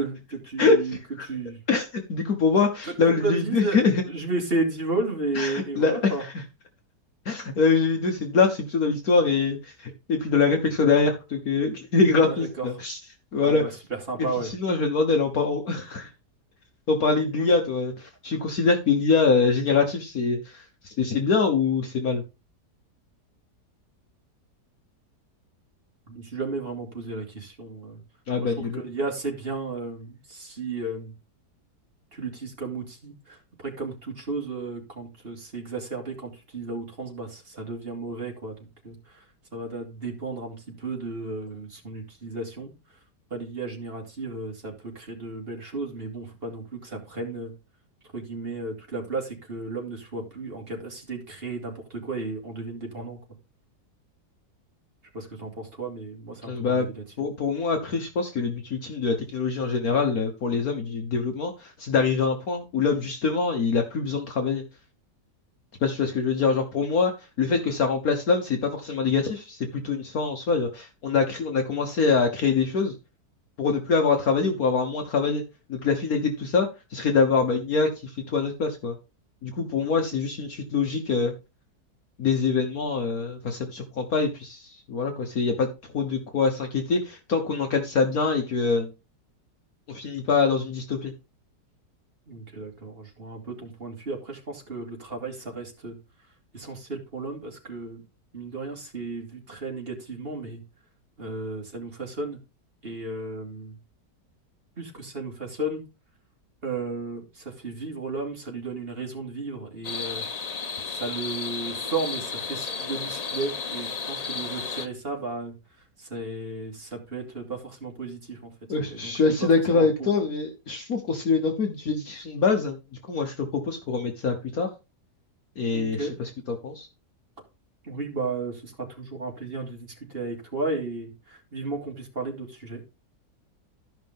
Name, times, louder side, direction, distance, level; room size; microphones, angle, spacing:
voice 1, 0.0-1.0 1.2-1.6 2.8-6.2 12.2-12.7 13.4-14.5 26.1-28.0 28.4-31.1 32.1-38.5 38.8-39.0 39.5-42.7 43.3-47.5 48.1-53.2 55.1-56.9 92.3-95.9 96.5-98.0 98.3-100.6 101.2-102.4 102.8-103.7 104.8-105.8 106.6-110.2 110.9-115.5 116.0-118.5 118.9-119.1 119.4-120.1 125.7-126.1 127.8-132.8, right 3 dB, 35° right, 2.5 m, -33 dB
voice 2, 0.6-1.3 1.7-3.9 5.3-6.3 7.2-13.0 13.3-13.6 14.4-16.1 16.9-22.2 28.3-28.8 56.5-56.9 57.2-64.6 65.8-67.1 67.4-72.9 73.6-75.4 75.7-79.0 79.4-81.3 82.2-85.7 85.9-88.9 89.9-91.1 118.7-122.8 123.1-124.7 125.6-126.9, left 4 dB, 60° left, 1.6 m, -24 dB
sound 1, 109.8-114.9, left 5 dB, 90° left, 0.3 m, -33 dB
13.5 x 5.4 x 3.6 m
omnidirectional pair, 1.8 m